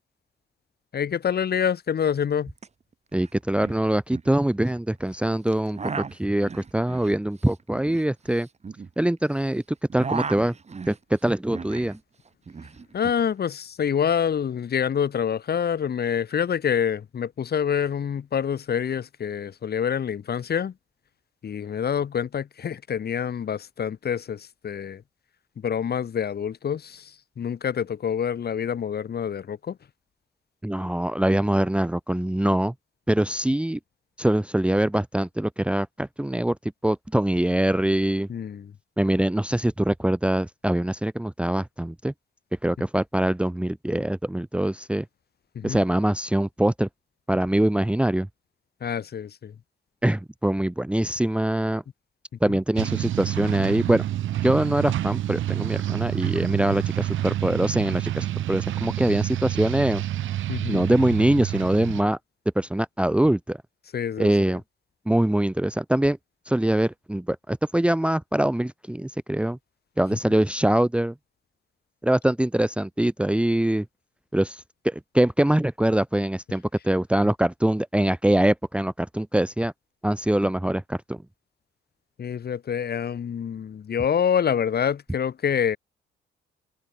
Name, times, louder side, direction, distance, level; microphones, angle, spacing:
voice 1, 0.9-2.5 12.9-20.7 21.4-25.0 25.6-29.8 38.3-38.7 45.5-45.8 48.8-49.5 52.5-52.6 60.5-60.8 63.9-64.6 82.2-85.8, left 8 dB, 55° left, 4.8 m, -27 dB
sound 1, 2.6-2.7 2.9-3.3 3.6-4.8 5.5-9.4 9.7-12.0 12.3-13.2, right 5 dB, 35° right, 3.0 m, -36 dB
voice 2, 3.1-8.5 9.0-9.6 9.9-10.5 10.9-12.0 30.6-32.7 33.1-33.8 34.2-36.6 36.8-38.3 39.0-42.1 42.6-45.1 45.6-46.9 47.3-48.3 50.0-51.8 52.4-54.0 54.4-60.0 60.7-62.2 62.5-63.6 64.2-64.6 65.1-66.2 66.5-69.6 70.0-71.1 72.0-73.9 74.3-79.7 80.0-81.2, right 1 dB, 5° right, 0.9 m, -23 dB
sound 2, 52.8-62.0, right 13 dB, 75° right, 3.1 m, -28 dB
cardioid pair, 90°, 20 cm